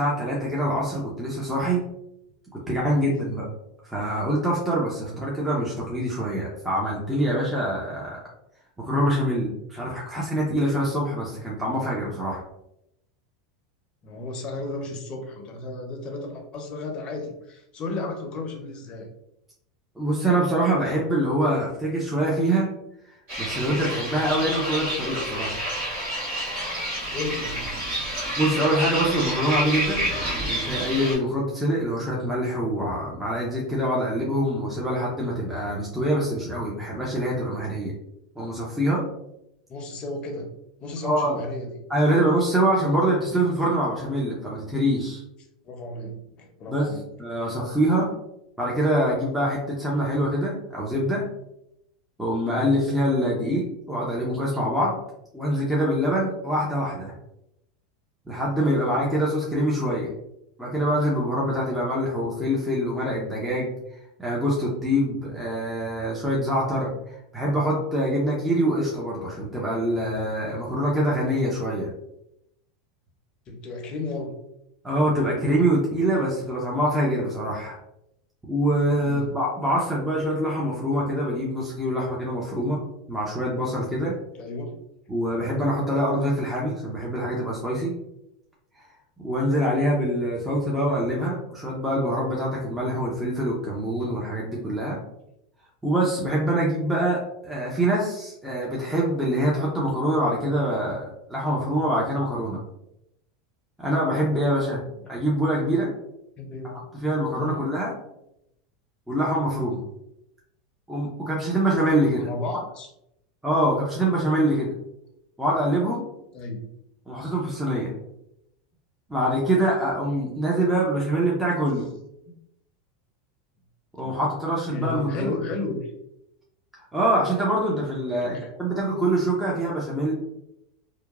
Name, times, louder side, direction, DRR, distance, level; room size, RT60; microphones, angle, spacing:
voice 1, 0.0-1.8 2.5-3.5 3.8-8.2 8.8-12.4 20.0-22.7 23.4-25.5 28.4-30.1 30.3-37.9 38.4-39.0 41.0-41.4 41.9-45.2 46.7-46.9 47.2-48.1 48.6-51.3 52.2-55.0 55.3-57.1 58.3-60.1 60.6-63.7 64.2-71.9 74.8-77.8 78.5-82.8 83.1-84.1 85.1-87.9 89.2-95.0 95.8-102.6 103.8-104.8 105.1-105.9 107.0-107.9 109.1-109.8 110.9-112.3 113.4-114.7 115.4-116.0 117.1-117.9 119.1-121.9 123.9-125.4 126.9-130.1, right 1 dB, 5° right, -5 dB, 0.7 m, -24 dB
voice 2, 14.0-19.1 26.5-27.6 39.7-40.5 40.8-41.7 43.2-43.4 45.6-47.1 47.4-47.5 58.8-59.1 73.5-74.4 79.0-79.3 84.3-84.7 104.8-104.9 106.4-106.8 107.4-107.7 112.2-112.9 116.3-116.6 122.3-122.4 124.0-124.2 124.7-125.9 128.2-128.5, left 2 dB, 35° left, 3 dB, 0.7 m, -34 dB
sound 1, 23.3-31.1, equal, 50° right, 1.5 m, -29 dB
2.8 x 2.2 x 2.4 m, 0.80 s
hypercardioid pair, 110°, 3 cm